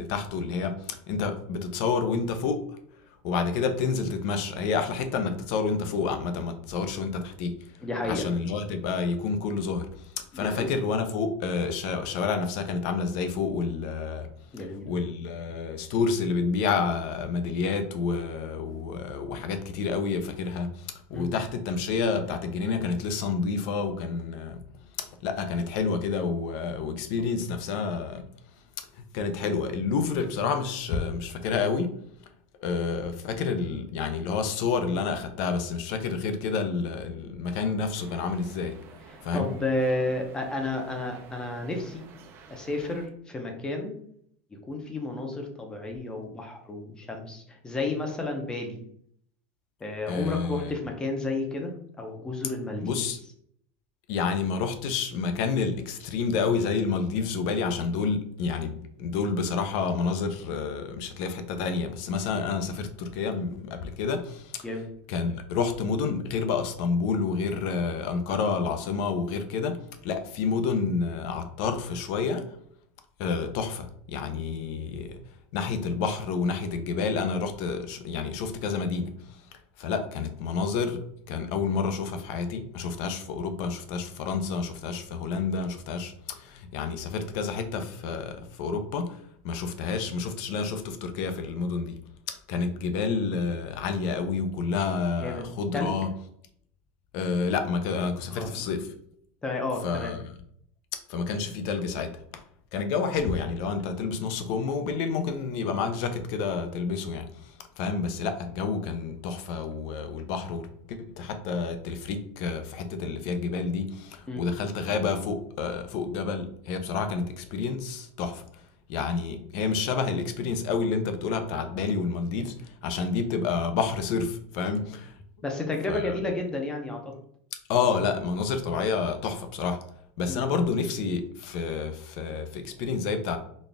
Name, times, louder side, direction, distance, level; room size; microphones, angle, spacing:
voice 1, 0.0-2.7 3.2-7.6 8.1-14.3 14.9-24.6 25.0-28.2 28.9-32.0 32.6-38.8 39.2-39.5 50.1-50.7 52.8-53.2 54.1-64.6 65.1-72.6 73.2-75.2 75.5-79.4 79.8-92.0 92.3-96.1 97.1-98.9 99.8-100.3 100.9-102.4 102.7-118.6 118.9-125.2 125.9-126.1 127.7-129.8 130.2-133.4, left 5 dB, 50° left, 0.5 m, -29 dB
voice 2, 7.8-8.3 10.3-10.7 14.5-15.0 21.1-21.3 39.1-42.1 42.5-43.9 44.7-48.8 49.8-53.0 64.6-64.9 95.2-96.0 98.3-98.6 99.4-100.2 114.3-114.4 125.4-127.1 130.2-130.4, left 2 dB, 10° left, 0.6 m, -32 dB
sound 1, 37.9-43.1, right 4 dB, 35° right, 0.5 m, -51 dB
4.1 x 2.4 x 3.3 m
supercardioid pair, 170°, 8 cm